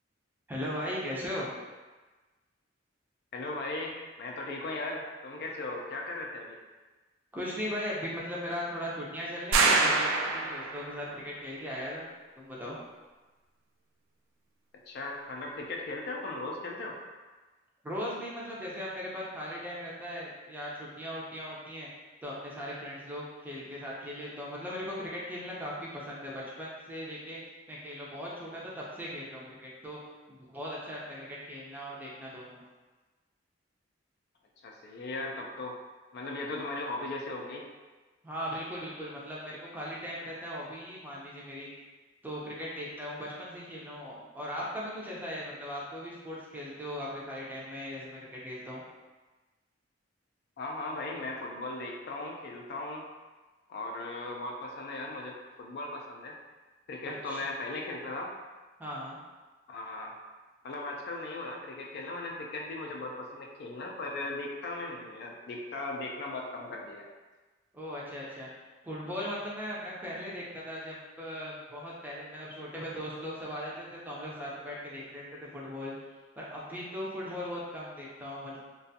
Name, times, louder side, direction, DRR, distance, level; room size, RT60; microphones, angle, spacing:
voice 1, 0.5-1.5 7.3-12.1 12.4-12.8 17.8-21.9 22.2-27.4 27.7-30.0 30.3-32.6 38.2-41.7 42.2-48.8 57.0-57.4 58.8-59.2 67.7-68.5 68.8-75.9 76.4-78.6, equal, 10° right, -6 dB, 0.4 m, -38 dB
voice 2, 3.3-6.6 14.9-17.0 34.6-35.8 36.1-37.7 50.6-53.0 53.7-56.4 56.9-58.3 59.7-60.1 60.6-67.1, left 2 dB, 55° left, 0 dB, 0.3 m, -37 dB
sound 1, 9.5-11.0, right 3 dB, 80° right, 0.3 m, -25 dB
2.4 x 2.3 x 2.6 m, 1.2 s
head